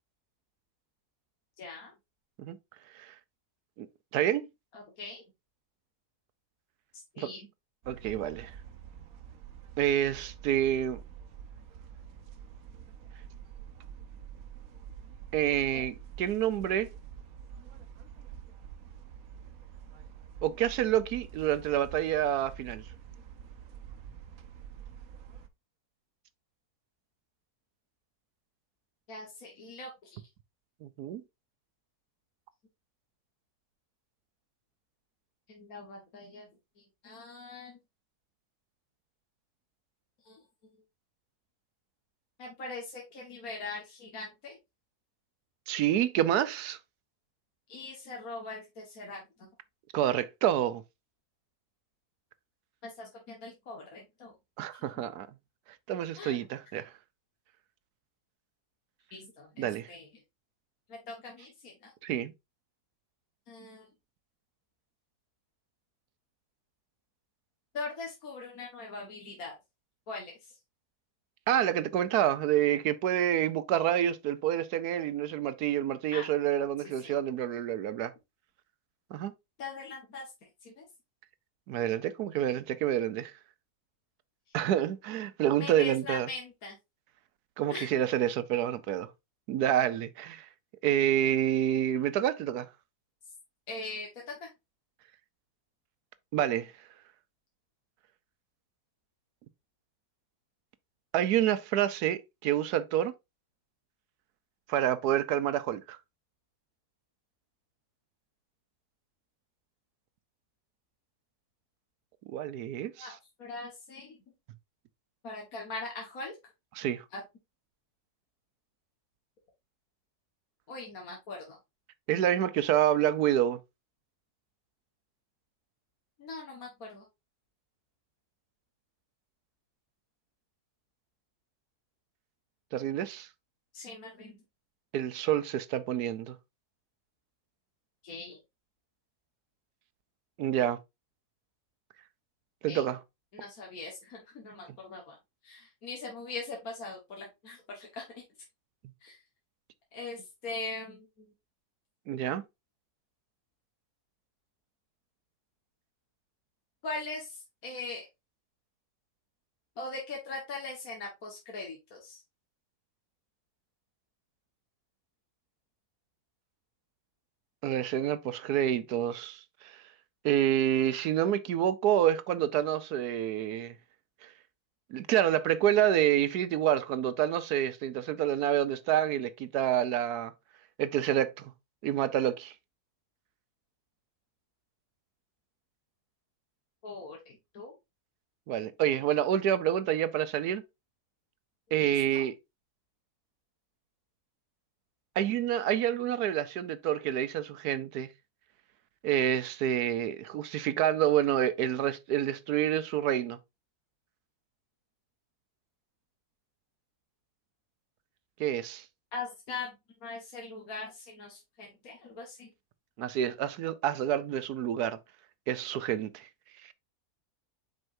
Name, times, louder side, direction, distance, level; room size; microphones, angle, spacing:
voice 1, 1.6-1.9 4.7-5.2 7.1-7.5 15.7-15.8 29.1-30.2 35.5-36.5 37.0-37.8 40.3-40.4 42.4-44.6 47.7-49.5 52.8-54.3 54.7-54.8 56.2-56.4 59.1-60.1 60.9-61.9 63.5-63.9 67.7-69.6 70.1-70.6 76.1-76.3 77.0-77.1 79.6-80.3 80.6-80.8 85.6-86.8 87.7-87.9 93.7-94.5 113.0-114.2 115.2-116.4 117.1-117.2 120.7-121.6 126.2-127.1 133.7-134.4 138.0-138.4 142.7-142.9 143.3-145.2 145.4-148.0 149.0-149.2 149.9-151.3 156.8-158.1 159.8-162.2 186.8-187.7 191.8-192.3 209.1-209.8 210.0-212.5, left 3 dB, 65° left, 2.0 m, -41 dB
voice 2, 4.1-4.5 7.2-7.3 7.9-8.5 9.8-11.0 15.3-16.9 20.4-22.8 30.8-31.2 45.7-46.8 49.9-50.8 54.6-55.3 55.9-56.9 59.6-59.9 62.0-62.3 71.5-78.1 79.1-79.3 81.7-83.3 84.5-86.3 87.6-89.1 89.5-90.5 90.8-92.7 96.3-96.7 101.1-103.1 104.7-106.0 112.3-113.1 116.7-117.0 122.1-123.6 132.7-133.3 134.9-136.4 140.4-140.8 142.6-143.0 152.1-152.4 167.6-169.8 170.2-173.8 174.2-174.3 174.9-180.3 180.8-181.5 181.8-182.5 188.5-190.6 191.7-192.3 195.2-198.1 199.0-203.4 208.4-208.8 213.0-215.0 215.5-216.3, right 11 dB, 85° right, 1.2 m, -28 dB
sound 1, 7.8-25.5, right 8 dB, 70° right, 1.2 m, -47 dB
7.8 x 5.3 x 2.6 m
omnidirectional pair, 1.6 m